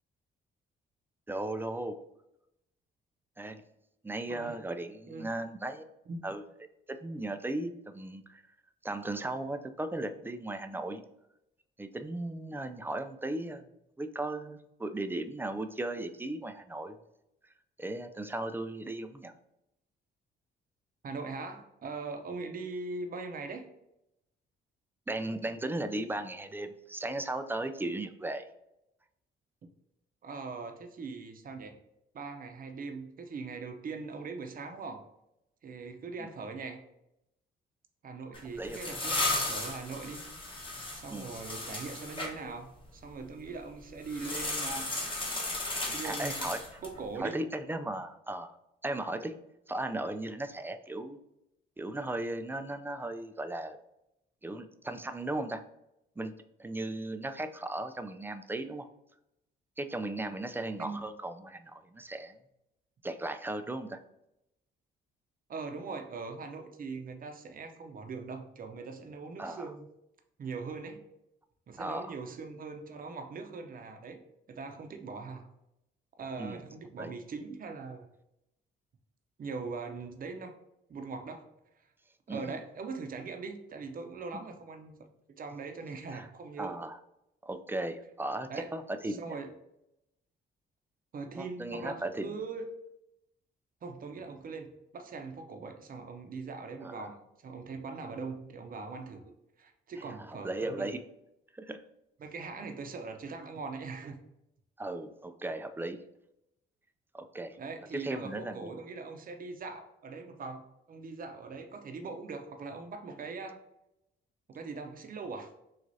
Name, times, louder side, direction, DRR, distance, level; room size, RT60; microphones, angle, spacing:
voice 1, 1.3-2.0 3.4-3.6 4.0-5.8 6.2-6.4 6.9-8.4 8.8-11.0 11.8-13.6 14.0-17.0 17.8-19.3 25.1-28.5 36.2-36.3 38.6-39.0 41.1-41.4 46.0-46.8 47.2-48.5 48.8-49.3 49.7-51.2 51.8-53.8 54.4-55.6 56.2-56.3 56.6-58.9 59.8-62.4 63.0-64.0 69.4-69.7 71.8-72.1 76.4-76.6 77.0-77.2 82.3-82.6 84.3-84.4 86.1-86.3 86.6-87.0 87.4-89.4 91.4-92.4 96.8-97.1 100.2-101.0 101.5-101.8 104.8-106.0 107.1-107.6 107.9-108.8, right 2 dB, 10° right, 8 dB, 0.3 m, -36 dB
voice 2, 4.3-4.6 5.1-5.3 6.1-6.2 21.0-23.7 30.2-31.7 32.1-35.0 35.6-36.8 38.0-40.3 40.9-45.0 45.9-46.5 46.8-47.4 60.8-61.0 65.5-69.9 70.4-71.0 71.7-74.2 74.5-75.5 76.2-78.1 79.4-80.5 80.9-81.5 82.3-85.0 85.3-86.7 88.5-88.7 89.1-89.5 91.1-92.7 93.8-99.2 99.6-100.9 102.2-104.2 107.6-110.6 110.9-113.6 114.5-115.5, right 4 dB, 45° right, 5 dB, 0.7 m, -41 dB
sound 1, 38.3-42.3 44.1-47.0, left 2 dB, 25° left, 1.1 m, -35 dB
6.1 x 2.4 x 2.7 m, 0.85 s
cardioid pair, 90°, 20 cm